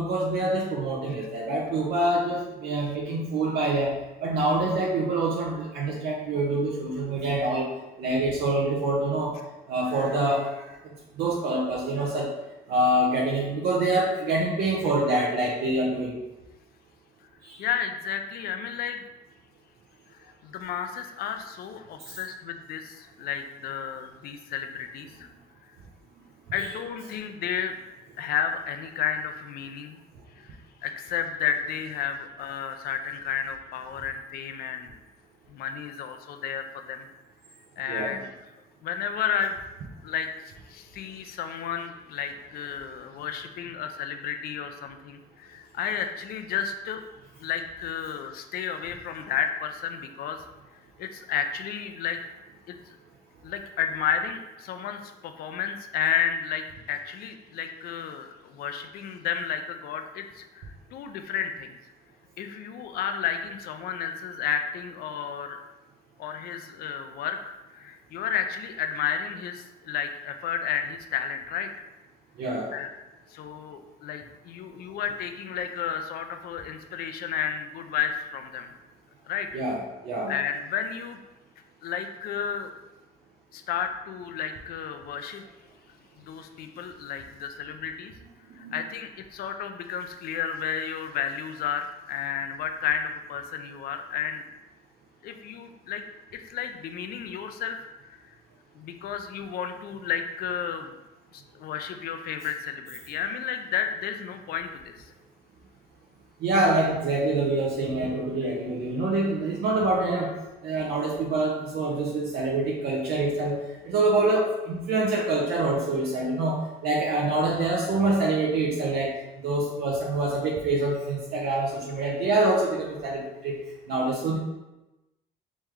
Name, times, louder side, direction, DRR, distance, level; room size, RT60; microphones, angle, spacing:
voice 1, 0.0-3.9 4.2-7.7 8.0-9.4 9.7-10.7 11.2-12.3 12.7-16.1 17.4-17.6 22.1-22.2 26.6-26.7 37.9-38.2 72.4-72.7 79.5-80.3 88.6-88.8 106.4-110.3 110.6-123.6 123.9-124.4, right 2 dB, 70° right, -2 dB, 0.6 m, -26 dB
voice 2, 17.6-19.0 20.4-25.3 26.5-27.8 28.2-30.0 30.4-30.6 30.8-34.9 35.5-37.1 37.8-38.3 38.8-39.6 40.0-47.0 47.4-50.4 51.0-52.2 52.7-53.0 53.4-61.8 62.4-65.6 66.2-71.7 72.7-72.9 73.3-78.7 79.3-79.5 80.3-81.2 81.8-82.7 83.5-85.4 86.2-88.1 88.6-94.4 95.2-96.0 96.3-97.8 98.0-98.3 98.7-101.0 101.3-105.1, left 8 dB, 65° left, 7 dB, 0.4 m, -32 dB
3.2 x 3.1 x 3.5 m, 1.0 s
cardioid pair, 110°, 17 cm